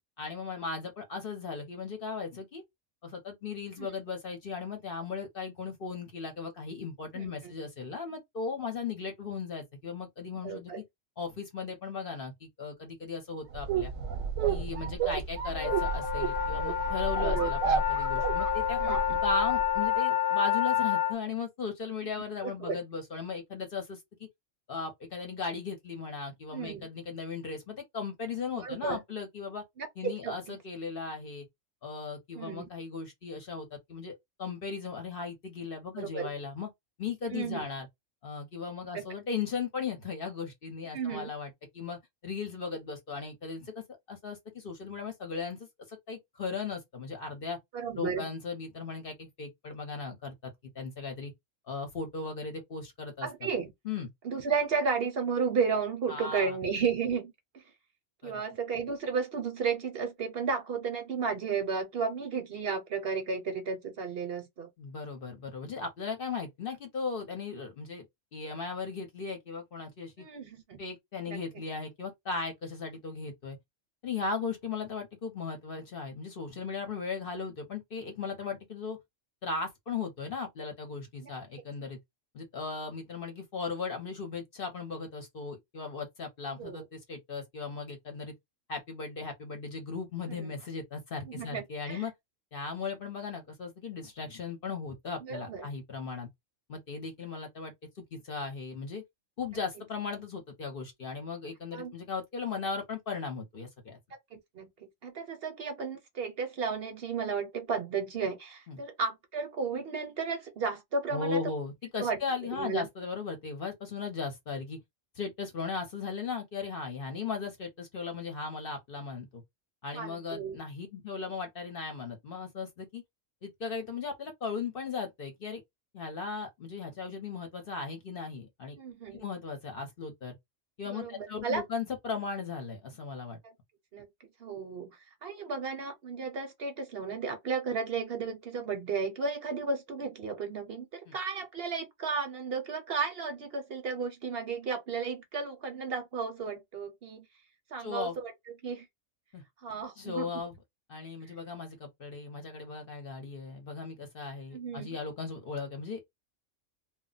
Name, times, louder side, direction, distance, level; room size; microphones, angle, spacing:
voice 1, 0.2-2.6 3.0-10.8 11.2-13.9 14.5-18.8 19.2-24.3 24.7-29.6 30.0-31.5 31.8-34.1 34.4-36.7 37.0-37.9 38.2-47.6 48.0-51.3 51.7-53.5 53.8-54.1 56.1-56.6 58.2-58.4 64.8-68.0 68.3-70.2 70.8-73.6 74.0-79.0 79.4-82.0 82.3-88.3 88.7-92.1 92.5-96.3 96.7-99.0 99.4-104.0 108.7-108.8 111.1-114.8 115.2-119.4 119.8-123.0 123.4-125.6 125.9-128.8 129.1-130.4 130.8-133.4 141.1-141.2 147.8-148.1 149.3-149.4 150.0-150.6 150.9-156.0, left 5 dB, 50° left, 0.8 m, -37 dB
voice 2, 7.1-7.5 10.4-10.8 17.2-17.5 17.9-18.0 18.8-19.2 22.4-22.8 26.5-26.9 28.6-29.0 29.8-30.6 32.3-32.7 36.0-36.3 37.3-37.6 38.9-39.0 40.9-41.3 47.7-48.3 53.2-53.7 54.2-57.6 58.2-64.7 70.2-70.8 71.3-71.4 81.2-81.3 86.6-86.8 90.3-90.5 91.3-92.1 95.2-95.7 101.7-101.9 104.3-111.4 112.0-112.2 112.5-112.9 119.9-120.6 128.8-129.2 130.9-131.6 133.9-134.1 134.4-134.9 135.2-147.2 147.7-148.3 148.6-148.8 149.6-150.3 154.5-154.9, right 5 dB, 55° right, 0.8 m, -33 dB
sound 1, 13.5-19.8, right 6 dB, 80° right, 1.0 m, -32 dB
sound 2, 15.5-21.1, left 11 dB, 80° left, 0.3 m, -29 dB
2.2 x 2.0 x 3.8 m
omnidirectional pair, 1.3 m